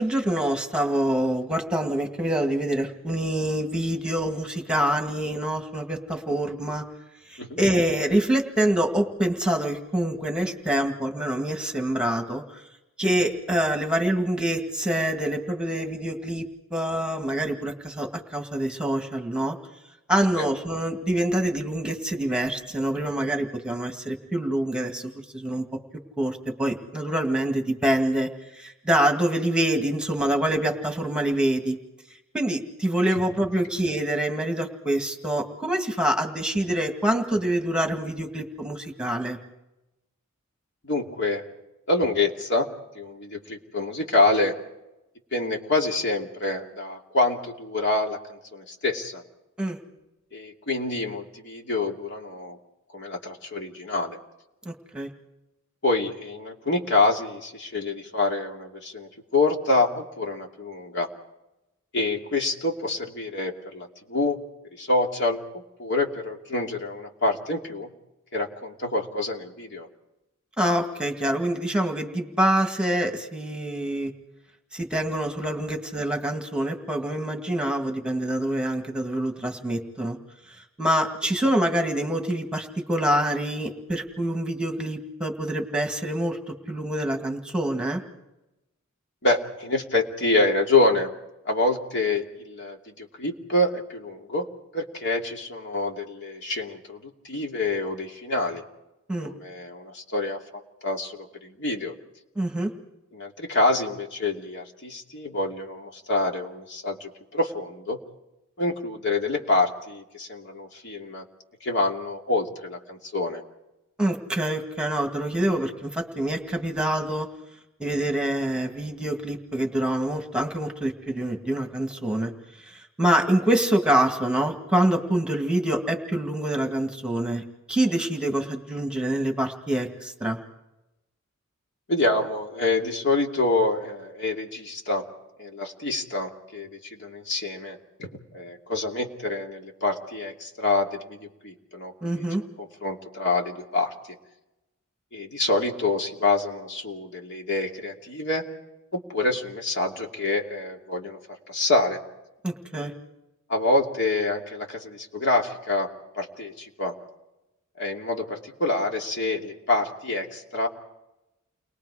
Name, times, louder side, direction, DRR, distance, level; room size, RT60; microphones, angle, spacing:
voice 1, 0.0-6.8 7.3-12.4 13.0-16.5 16.7-19.6 20.1-25.6 26.2-31.8 32.3-39.4 49.6-49.8 54.7-55.1 70.6-74.1 74.7-80.2 80.8-86.4 86.7-88.0 99.1-99.3 102.4-102.7 114.0-117.3 117.8-122.3 122.7-127.4 127.7-130.4 142.0-142.4 152.4-152.9, right 1 dB, 5° right, 3 dB, 2.1 m, -26 dB
voice 2, 40.8-41.4 41.9-42.7 42.9-44.5 45.3-49.2 50.3-52.6 52.9-54.2 55.8-61.1 61.9-64.4 64.7-67.9 68.3-69.9 89.2-91.1 91.4-94.5 94.7-98.6 99.2-100.4 100.8-101.9 103.1-108.0 108.6-111.2 111.6-113.4 131.9-135.0 135.4-138.1 138.3-142.3 142.6-143.9 145.1-148.4 148.9-151.2 151.5-152.0 153.5-155.9 156.2-156.9 157.8-160.7, left 2 dB, 60° left, 2 dB, 2.8 m, -26 dB
30.0 x 22.5 x 5.0 m, 0.93 s
head